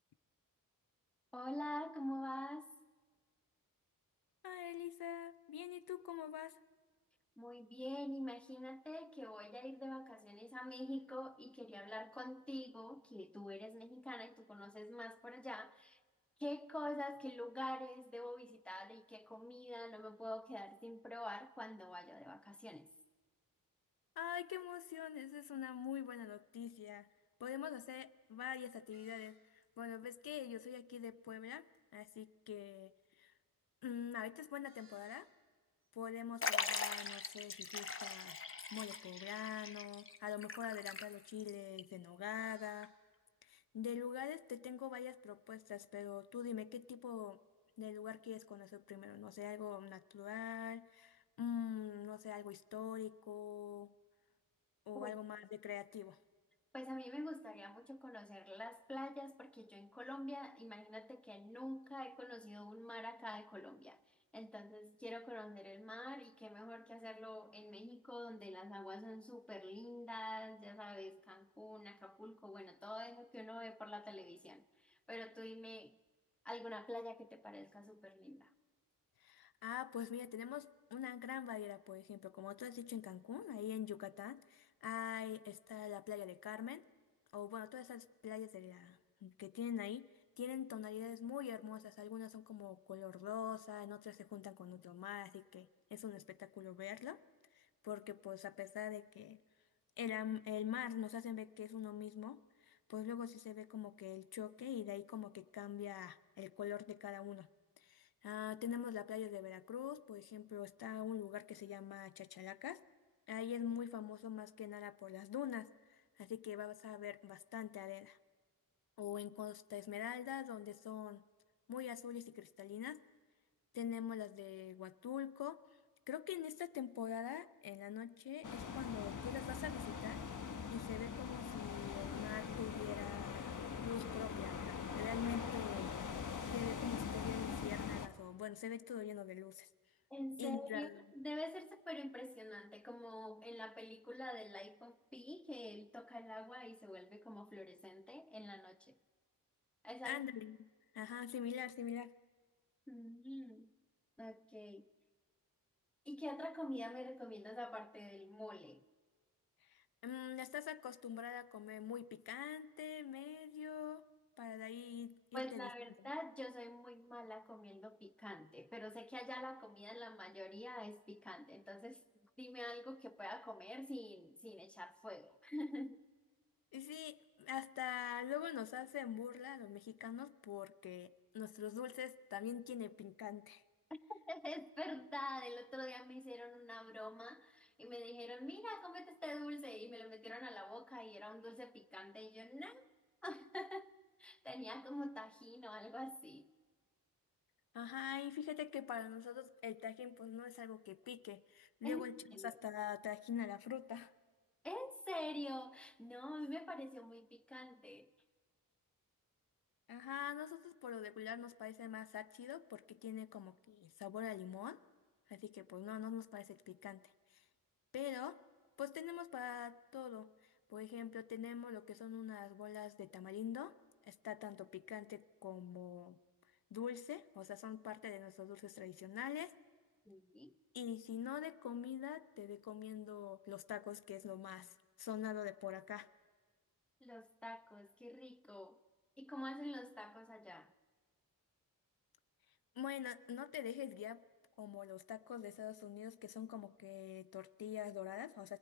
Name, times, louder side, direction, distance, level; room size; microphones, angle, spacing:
voice 1, 1.3-2.7 7.4-16.0 16.4-22.9 54.9-55.2 56.7-64.0 64.3-75.9 76.4-78.5 140.1-149.0 149.8-150.2 152.9-153.7 154.2-154.8 156.1-158.8 165.3-172.0 172.4-176.0 183.9-192.8 193.2-193.9 194.2-196.5 201.8-202.5 204.6-208.1 230.1-230.5 237.0-238.8 239.2-240.7, left 1 dB, 5° left, 0.8 m, -47 dB
voice 2, 4.4-6.6 24.2-27.1 27.4-29.4 29.8-31.7 31.9-32.9 33.2-33.3 33.8-35.3 35.9-38.4 38.7-42.9 43.4-47.4 47.8-53.9 54.9-56.2 79.2-86.8 87.3-90.1 90.4-97.2 97.5-99.4 100.0-107.5 107.8-112.8 113.3-118.2 119.0-121.2 121.7-123.0 123.7-125.6 126.1-130.2 130.7-135.9 136.5-139.7 140.4-141.0 150.0-150.7 150.9-152.1 159.7-164.0 164.4-165.7 176.7-183.6 197.7-202.1 202.4-204.1 209.9-214.8 215.3-217.0 217.9-218.4 218.8-220.3 220.7-223.8 224.0-226.2 226.7-229.5 230.7-234.7 235.0-236.1 242.8-244.2 244.6-248.6, left 10 dB, 85° left, 0.7 m, -45 dB
sound 1, 26.6-26.8 27.3-27.4 27.7-28.0 28.9-29.6 29.9-30.0 31.7-31.8 32.7-32.8 34.6-35.3 35.8-35.9 36.2-36.3 36.5-37.6 38.0-38.4 42.4-43.0, right 4 dB, 70° right, 4.3 m, -67 dB
Liquid, 36.4-41.5 41.8-41.9 42.8-42.9, left 5 dB, 35° left, 1.0 m, -41 dB
sound 2, 128.4-138.1, left 6 dB, 55° left, 1.4 m, -43 dB
25.0 x 18.5 x 9.3 m
wide cardioid pair, 100°, 35 cm